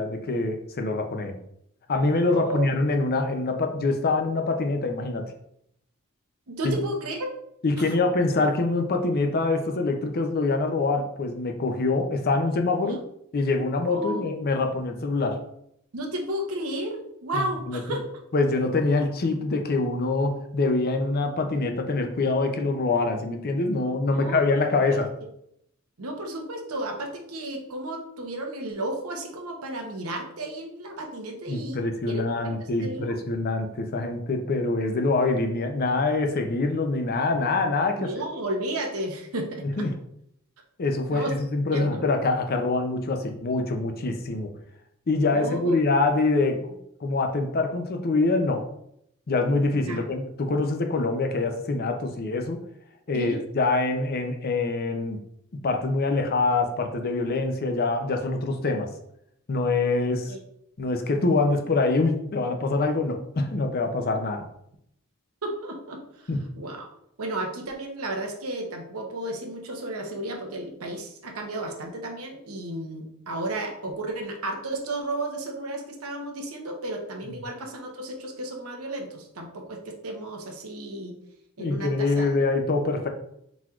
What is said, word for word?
de que se lo raponeen. A mí me lo raponearon en una, en una, pa- yo estaba en una patineta, imagínate. ¿Yo te ¿Y, puedo creer? y quién iba a pensar que una patineta de estas eléctricas lo iban a robar? Pues me cogió, estaba en un semáforo y llegó una moto y me, No, me raponeó el celular. no te puedo creer. ¡Wow! Imagínate. Pues yo no tenía el chip de que uno debía en una patineta tener cuidado de que lo robaran, ¿sí me entiendes? No, no me cabía No, en la cabeza. totalmente. No, por supuesto. Aparte que como tuvieron el ojo así como para mirarte ahí en la patineta y quieren Impresionante, meterte algo. impresionante esa gente, pero es de lo hábil y ni- nada de seguirlos ni nada, nada, nada que hacer. No, olvídate. Eso fue, No, eso es sí, impresionante, pero acá, acá roban mucho así, mucho, muchísimo. Y ya de no, seguridad y de como atentar contra tu vida, no. Ya es muy difícil. Lo que tú conoces de Colombia, que hay asesinatos y eso, eh, sí, ya en, en, en partes muy alejadas, partes de violencia, ya, ya son otros temas. No es, sí. no es que tú andes por ahí, uy, te van a pasar algo, no, no te va a pasar nada. Wow. Bueno, aquí también la verdad es que tampoco puedo decir mucho sobre la seguridad porque el país ha cambiado bastante también y mm, ahora ocurren harto estos robos de celulares que estábamos diciendo, pero también igual pasan otros hechos que son más violentos. Tampoco es que estemos así en una tasa. Increíble, ahí todo perfecto.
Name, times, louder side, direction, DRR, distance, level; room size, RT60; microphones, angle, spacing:
voice 1, 0.0-1.4 1.9-5.3 6.6-6.8 7.6-13.0 13.3-15.4 17.3-18.0 18.3-25.1 31.5-38.1 39.6-39.9 40.8-44.5 45.1-46.6 47.0-48.7 49.3-52.6 53.1-55.2 55.5-58.9 59.5-60.3 60.8-64.4 66.3-66.4 81.6-83.1, left 3 dB, 45° left, 5 dB, 0.6 m, -25 dB
voice 2, 2.3-2.7 6.5-7.3 7.8-7.9 13.8-14.3 15.9-18.0 24.1-24.4 24.9-25.0 26.0-31.8 32.1-33.2 38.0-39.9 41.1-41.3 41.7-42.0 45.3-45.7 49.9-50.0 53.1-53.4 60.3-60.4 65.4-66.3 66.6-66.9 67.2-81.2 81.6-82.3, right 1 dB, 85° right, 2 dB, 0.9 m, -33 dB
4.4 x 4.0 x 2.4 m, 0.75 s
head